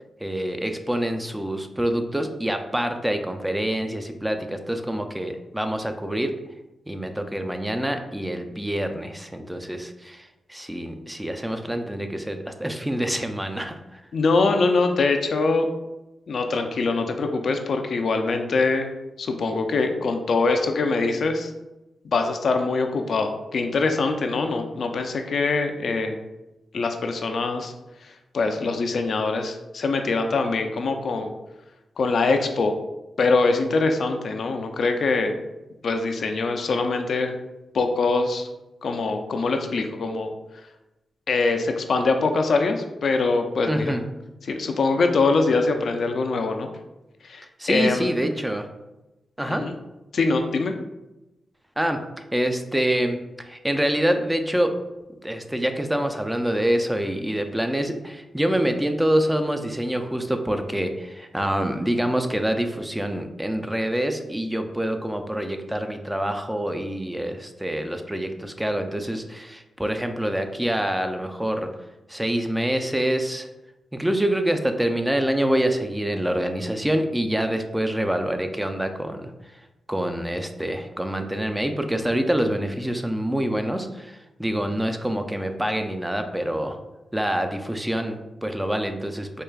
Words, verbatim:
eh, exponen sus productos y aparte hay conferencias y pláticas. Entonces como que vamos a cubrir y me toca ir mañana y el viernes. Entonces si, si hacemos plan tendría que ser hasta el fin de semana. No, no, no, de hecho, no, tranquilo, no te preocupes porque igualmente supongo que con todo esto que me dices vas a estar muy ocupado. Qué interesante, ¿no? No, no pensé que eh, las personas, pues los diseñadores se metieran también como con, con la expo, pero es interesante, ¿no? Uno cree que pues diseño es solamente pocos, como, ¿cómo lo explico? Como eh, se expande a pocas áreas, pero pues mira, Ujú. sí, supongo que todos los días se aprende algo nuevo, ¿no? Sí, sí, de Em, hecho. Ujú. Ajá. Sí, no, dime. Ah, este, en realidad, de hecho, este, ya que estamos hablando de eso y, y de planes, yo me metí en Todos Somos Diseño justo porque, am, digamos que da difusión en redes y yo puedo como proyectar mi trabajo y este, los proyectos que hago. Entonces, por ejemplo, de aquí a, a lo mejor seis meses, incluso yo creo que hasta terminar el año voy a seguir en la organización y ya después reevaluaré qué onda con con este, con mantenerme ahí, porque hasta ahorita los beneficios son muy buenos. Digo, no es como que me paguen ni nada, pero la difusión pues lo vale. Entonces, pues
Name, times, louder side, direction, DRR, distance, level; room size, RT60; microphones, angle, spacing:
voice 1, 0.2-6.4 6.9-14.0 43.7-44.0 47.6-48.7 49.4-49.7 51.8-52.0 52.3-54.7 55.2-71.7 72.1-73.5 73.9-79.3 79.9-86.8 87.1-89.4, right 1 dB, 10° right, 6 dB, 0.4 m, -26 dB
voice 2, 14.1-15.7 16.3-18.9 19.2-21.5 22.0-26.2 26.7-27.7 28.3-31.3 32.0-32.8 33.2-35.4 35.8-37.3 37.7-38.5 38.8-40.3 41.3-43.9 44.5-46.7 47.2-48.1 49.6-49.7 50.1-50.7, left 3 dB, 70° left, 5 dB, 0.3 m, -23 dB
4.5 x 2.3 x 2.3 m, 0.99 s
cardioid pair, 55°, 0 cm